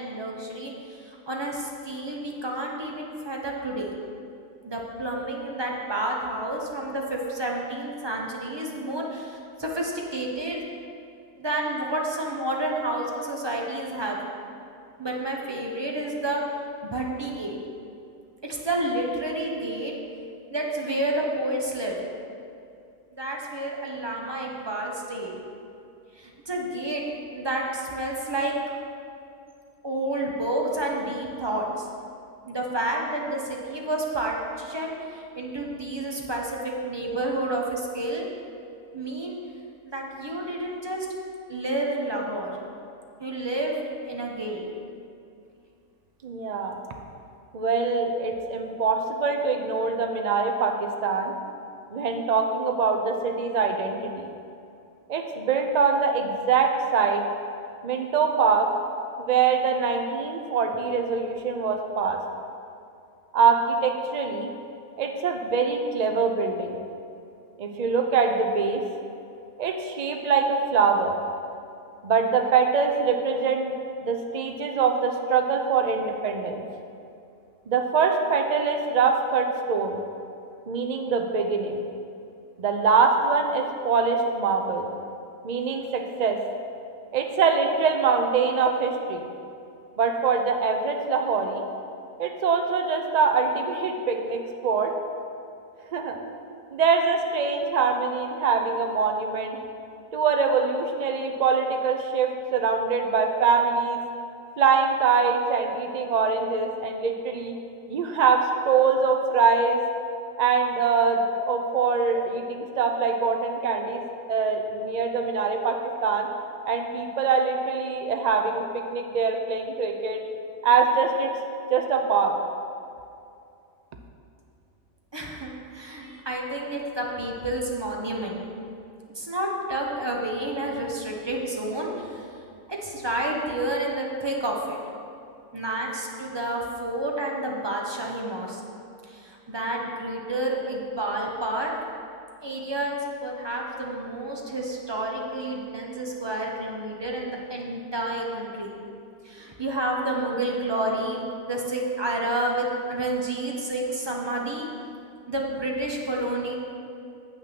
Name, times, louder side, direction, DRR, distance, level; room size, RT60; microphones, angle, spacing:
voice 1, 0.0-3.9 4.6-10.6 11.4-14.2 15.0-16.4 16.8-17.6 18.4-19.9 20.5-22.0 23.1-25.3 26.2-27.0 27.3-28.5 29.8-31.9 32.5-38.3 38.9-39.4 39.9-41.1 41.5-42.5 43.2-43.8 44.0-44.7 125.1-128.4 129.1-132.3 132.7-134.8 135.5-138.6 139.1-141.7 142.4-148.8 149.2-151.2 151.5-154.7 155.3-156.5, right 1 dB, 20° right, -1 dB, 0.7 m, -30 dB
voice 2, 46.2-46.8 47.5-51.3 51.9-54.3 55.1-57.2 57.8-58.7 59.2-62.2 63.3-64.5 65.0-66.8 67.6-68.8 69.6-71.2 72.0-73.7 74.0-76.6 77.7-80.0 80.7-81.8 82.6-84.9 85.4-86.4 87.1-89.3 90.0-91.6 92.2-94.9 95.9-96.2 96.7-99.6 100.1-104.0 104.6-107.5 107.9-109.8 110.4-114.0 114.3-116.3 116.7-120.2 120.6-121.3 121.7-122.3, right 5 dB, 75° right, 4 dB, 0.3 m, -23 dB
7.5 x 6.5 x 5.9 m, 2.5 s
omnidirectional pair, 1.6 m